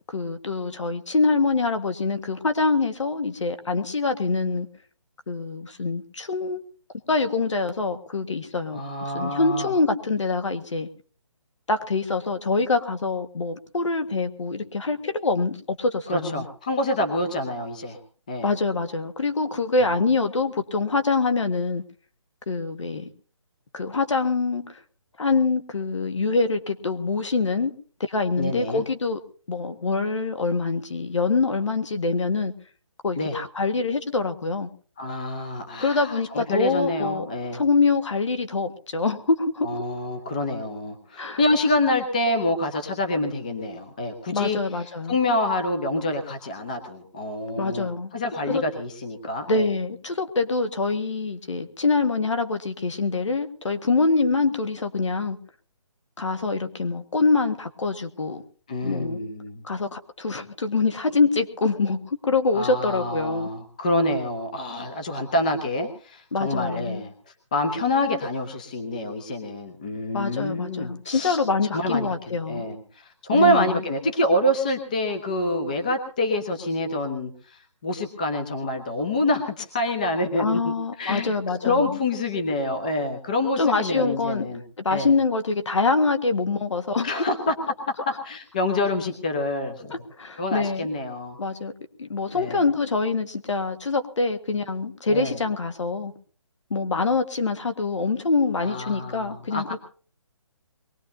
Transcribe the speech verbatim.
그 또 저희 친할머니 할아버지는 그 화장해서 이제 안치가 되는 그 무슨 충 국가유공자여서 그게 있어요. 무슨 아. 현충원 같은 데다가 이제 딱 돼 있어서 저희가 가서 뭐 풀을 베고 이렇게 할 필요가 없 없어졌어요. 그렇죠. 한 곳에 다 모였잖아요 이제. 예. 맞아요, 맞아요. 그리고 그게 네. 아니어도 보통 화장하면은 그 왜 그 화장한 그 유해를 이렇게 또 모시는 데가 있는데 네네. 거기도 뭐 월 얼만지 연 얼만지 내면은 그거 이렇게 다 네. 관리를 해 주더라고요. 아. 그러다 아 보니까 정말 더 편리해졌네요. 뭐 예. 성묘 갈 일이 더 없죠. 어 그러네요. 그냥 시간 날 때 뭐 가서 찾아뵈면 되겠네요. 예. 굳이 맞아요, 맞아요. 성묘하러 명절에 가지 않아도. 어 맞아요. 항상 그래서 관리가 돼 있으니까. 예. 네. 추석 때도 저희 이제 친할머니 할아버지 계신 데를 저희 부모님만 둘 이서 그냥 가서 이렇게 뭐 꽃만 바꿔 주고 뭐 음. 가서 가 두 두 분이 사진 찍고 뭐 그러고 오셨더라고요. 아 그러네요. 아 아주 간단하게 정말 맞아요. 예 마음 편하게 다녀오실 수 있네요 이제는. 맞아요, 음. 맞아요. 진짜로 많이 정말 바뀐 많이 것 바뀌었 같아요. 예. 정말 많이 네. 바뀌었네요. 특히 어렸을 때 그 외가댁에서 지내던 모습과는 정말 너무나 차이 나는 아 맞아요, 그런 맞아요. 풍습이네요. 예. 그런 좀 모습이네요 아쉬운 건 이제는. 예 예. 맛있는 걸 되게 다양하게 못 먹어서 명절 음식들을. 그건 네. 아쉽겠네요. 맞아요. 이 뭐 예. 송편도 저희는 진짜 추석 때 그냥 예. 재래시장 가서 뭐 만 원어치만 사도 엄청 많이 주니까 아. 그냥 그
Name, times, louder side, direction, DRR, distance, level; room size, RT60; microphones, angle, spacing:
voice 1, 0.1-4.7 5.3-6.6 7.1-10.9 11.7-16.4 18.4-21.8 22.5-23.1 23.7-24.8 25.2-27.7 28.1-29.2 29.5-32.5 33.0-34.7 35.8-37.2 37.5-39.7 41.2-41.4 44.3-45.2 47.6-48.1 48.5-48.6 49.5-55.4 56.2-58.4 58.8-59.2 59.6-63.5 66.3-67.0 70.1-72.7 73.3-73.8 80.4-82.0 83.6-84.5 84.8-87.2 90.2-90.9 91.4-91.7 92.0-96.1 96.7-99.7, left 3 dB, 65° left, 8 dB, 1.7 m, -25 dB
voice 2, 8.7-9.7 16.1-18.0 18.3-18.5 28.4-28.8 33.2-33.4 35.0-37.6 39.6-44.6 45.1-49.7 58.7-59.6 62.5-67.1 67.5-71.4 71.7-84.6 84.9-85.1 87.0-87.7 88.1-90.0 90.4-91.4 92.3-92.6 95.1-95.4 98.6-99.6, left 1 dB, 15° left, 5 dB, 0.7 m, -26 dB
23.0 x 18.5 x 2.7 m, 0.41 s
hypercardioid pair, 180°, 17 cm